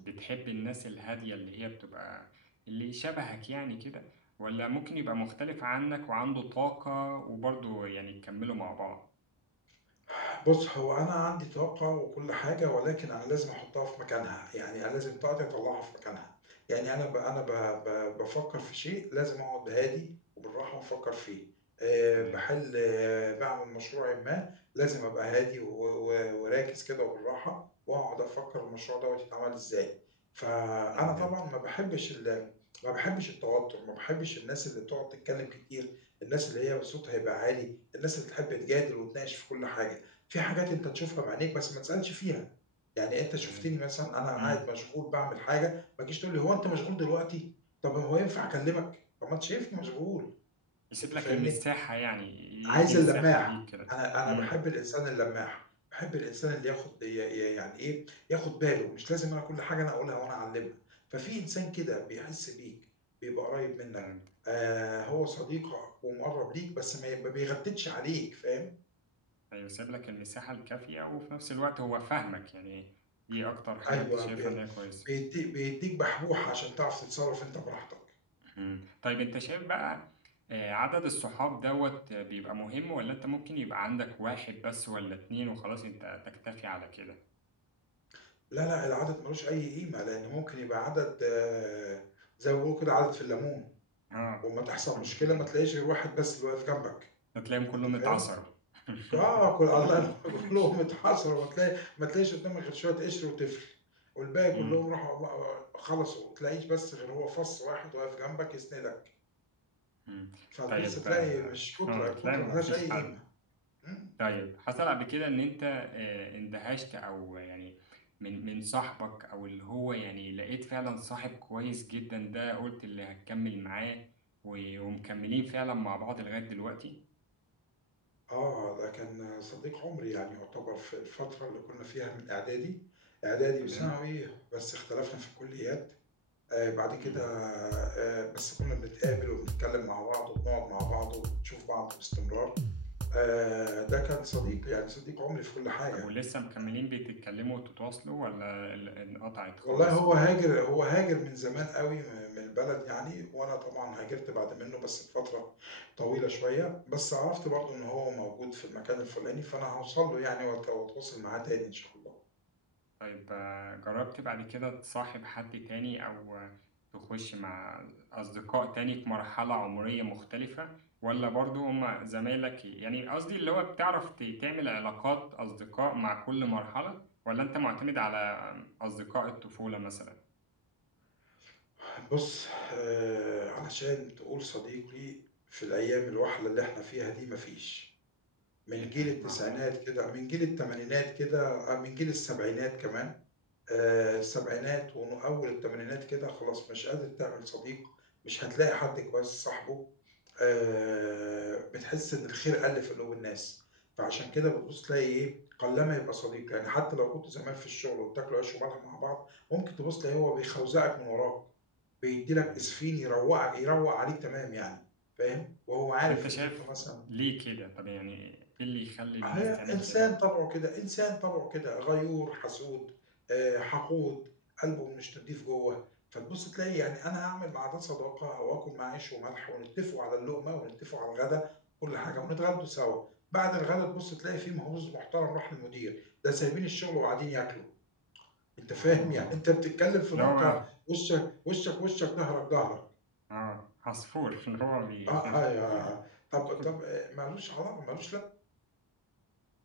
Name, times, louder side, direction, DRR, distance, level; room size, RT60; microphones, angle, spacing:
voice 1, 0.2-4.0 4.4-9.0 22.2-22.4 30.9-31.3 43.4-43.7 44.4-44.6 50.9-53.6 54.2-54.5 64.0-64.2 69.5-72.8 73.3-75.0 78.4-80.0 80.5-86.2 86.4-87.2 94.1-94.4 94.9-95.4 97.4-98.4 98.7-99.2 99.7-99.9 100.3-100.7 104.5-104.7 110.1-113.0 114.2-124.0 124.4-126.9 133.6-133.9 137.0-137.2 145.9-149.9 163.0-166.5 166.9-170.7 171.0-176.9 177.3-180.1 188.7-189.6 216.0-218.3 218.6-220.0 238.7-239.3 240.1-240.6 243.3-245.3 245.7-245.9, right 3 dB, 65° right, 5 dB, 2.6 m, -36 dB
voice 2, 10.1-20.1 20.4-21.4 21.8-24.4 24.7-27.5 27.9-29.9 30.3-32.5 32.8-35.8 36.2-37.6 37.9-42.4 43.0-47.4 47.8-48.8 49.2-50.2 51.2-51.5 52.6-53.5 53.9-55.6 55.9-60.7 61.1-62.7 63.2-64.0 64.4-68.7 73.8-77.8 88.1-92.0 92.4-93.6 94.4-96.9 98.0-98.2 99.1-103.7 104.2-108.9 110.5-112.1 112.4-113.2 113.8-114.1 128.3-132.7 133.2-135.8 136.5-142.5 143.1-146.1 149.6-162.1 181.4-181.5 181.8-185.1 185.5-187.8 188.7-193.1 193.7-197.8 198.2-199.8 200.3-203.5 204.0-205.3 205.6-211.3 212.0-214.8 215.2-217.0 219.2-222.8 223.3-224.2 224.6-225.8 226.1-231.4 231.8-233.0 233.3-235.9 236.2-237.6 238.6-240.5 240.9-242.8 245.1-248.2, equal, 25° left, 3 dB, 4.0 m, -32 dB
sound 1, 137.7-138.0 138.4-139.7 140.1-141.5 141.9-143.3 143.7-144.8, right 3 dB, 30° right, 0.9 m, -35 dB
13.5 x 11.5 x 3.6 m, 0.33 s
wide cardioid pair, 45°, 50 cm